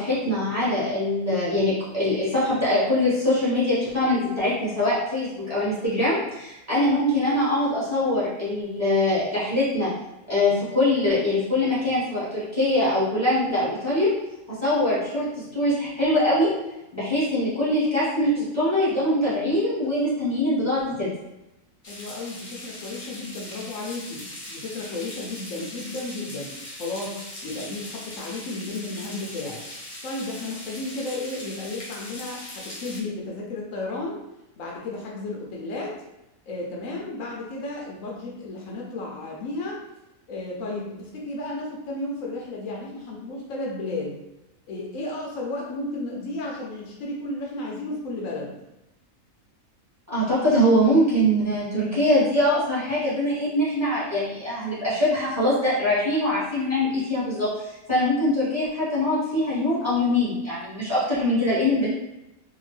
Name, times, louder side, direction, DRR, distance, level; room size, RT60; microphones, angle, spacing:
voice 1, 0.0-9.9 10.3-14.1 14.5-15.2 15.5-16.5 16.9-21.1 50.1-57.5 57.9-61.9, left 1 dB, 15° right, -11 dB, 1.1 m, -23 dB
sound 1, 21.8-33.0, left 1 dB, 40° left, 0.7 m, -40 dB
voice 2, 21.9-24.2 24.5-26.5 26.8-29.6 30.0-34.2 34.6-36.0 36.5-39.8 40.3-44.2 44.7-48.6, left 2 dB, 75° left, -2 dB, 1.0 m, -33 dB
2.8 x 2.2 x 3.1 m, 0.92 s
omnidirectional pair, 1.4 m